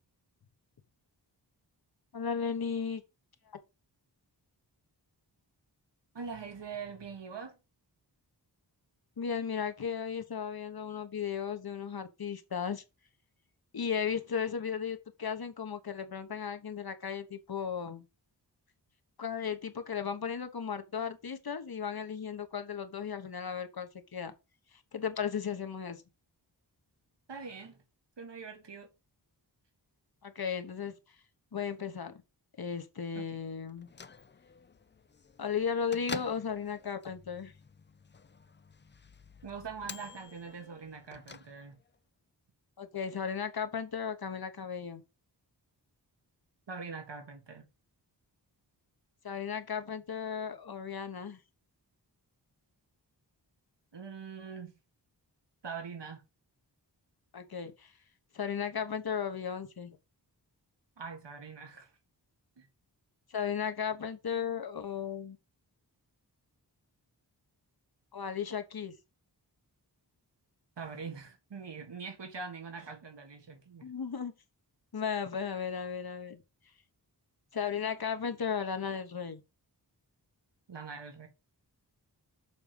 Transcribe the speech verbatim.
Hola Lenny, Hola, Hazel, bien, ¿y vos? bien, mira que hoy estaba viendo unos videos de unos artistas y he visto esos videos de YouTube que hacen como que le preguntan a alguien de la calle tipo, cuál de tipo que le van poniendo como a dos artistas y van eligiendo cuál de los dos y al final a ver cuál se queda. ¿Qué te parece si hacemos eso? Está bien, suena divertido. Ok, entonces voy a empezar. Ok. Este, Olivia Rodrigo o Sabrina Carpenter. Me gustan más las canciones de Sabrina Carpenter. Ok, Sabrina Carpenter o Camila Cabello. Sabrina Carpenter. Sabrina Carpenter o Rihanna. Mm, Sabrina. Ok. Sabrina Carpenter o Beyoncé. Ay, Sabrina. Sabrina Carpenter o, o Alicia Keys. Sabrina. Ni, ni he escuchado ninguna canción de Alicia Keys. Bueno, pues a ver, a ver, a ver. Sabrina Carpenter o Lana del Rey. Lana del Rey.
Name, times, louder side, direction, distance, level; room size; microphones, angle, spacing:
voice 1, 2.1-3.0 9.2-12.8 13.7-18.0 19.2-24.3 24.9-26.0 30.2-30.9 31.5-32.2 32.6-33.9 35.4-37.5 42.8-45.0 49.2-51.4 57.3-57.9 58.3-60.0 63.3-65.4 68.1-68.9 73.8-74.3 74.9-76.4 77.5-79.4, left 7 dB, 60° left, 1.2 m, -35 dB
voice 2, 6.1-7.6 27.3-27.8 28.2-28.9 33.2-33.4 39.4-41.8 46.7-47.7 53.9-54.7 55.6-56.2 61.0-61.9 62.6-62.7 70.8-73.9 80.7-81.3, right 5 dB, 80° right, 1.9 m, -43 dB
Bell / Microwave oven, 33.7-42.0, left 5 dB, 25° left, 0.4 m, -48 dB
7.0 x 4.3 x 5.2 m
wide cardioid pair, 105°, 42 cm